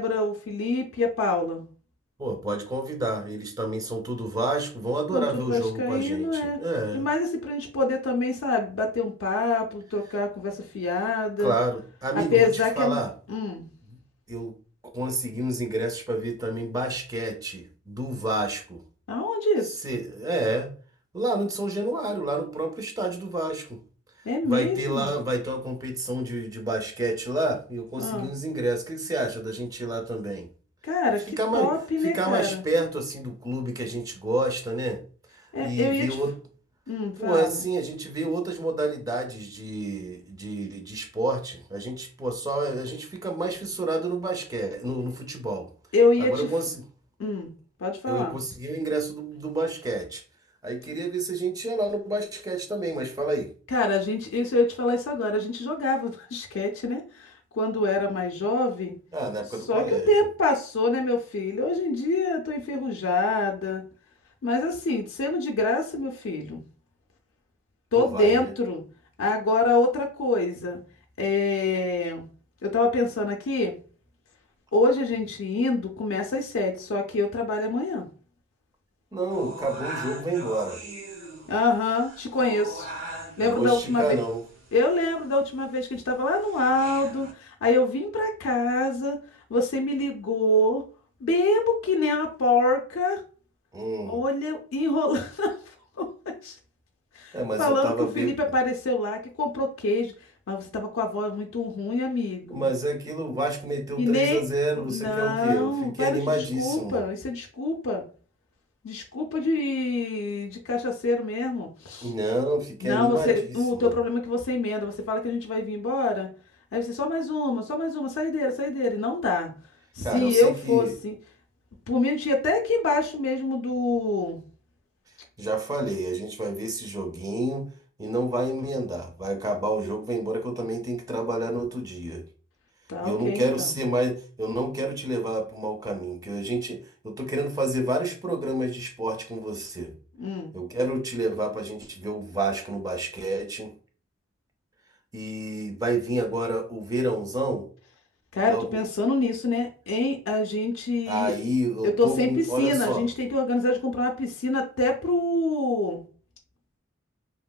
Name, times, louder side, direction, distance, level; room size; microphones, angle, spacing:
voice 1, 0.0-1.6 5.1-6.6 6.9-11.5 12.1-13.0 13.3-13.6 19.1-19.8 24.3-25.1 28.0-28.3 30.8-32.6 35.5-36.2 36.9-37.6 45.9-46.5 47.2-47.5 47.8-48.4 53.7-58.9 59.7-63.8 64.4-66.6 67.9-68.8 69.2-70.8 71.2-72.2 72.6-73.8 74.7-78.0 81.5-82.9 83.4-84.2 84.7-89.2 89.5-90.8 91.2-93.2 94.0-95.6 96.0-96.1 96.4-96.5 97.2-100.1 100.5-102.7 104.0-104.4 104.8-108.0 108.8-112.1 112.8-116.3 116.7-119.5 120.0-121.2 121.9-124.4 132.9-133.8 140.2-140.5 148.3-151.3 151.8-156.0, left 2 dB, 80° left, 0.4 m, -25 dB
voice 2, 2.2-7.1 11.4-13.1 13.9-14.0 14.3-14.5 14.9-18.8 19.8-20.7 21.1-23.8 24.4-30.5 31.4-31.7 32.0-35.0 35.3-36.4 37.2-45.7 46.2-46.9 48.1-50.2 50.6-53.5 59.1-60.1 67.9-68.5 79.1-80.8 83.4-84.4 93.7-94.2 97.3-98.4 102.5-107.0 112.0-113.5 113.7-114.0 120.0-120.9 125.4-127.7 128.0-132.2 133.0-139.9 140.5-143.7 145.1-147.7 148.4-148.8 151.1-153.1, right 1 dB, 20° right, 0.4 m, -29 dB
sound 1, 79.3-87.3, right 2 dB, 90° right, 1.0 m, -40 dB
2.9 x 2.7 x 2.2 m
head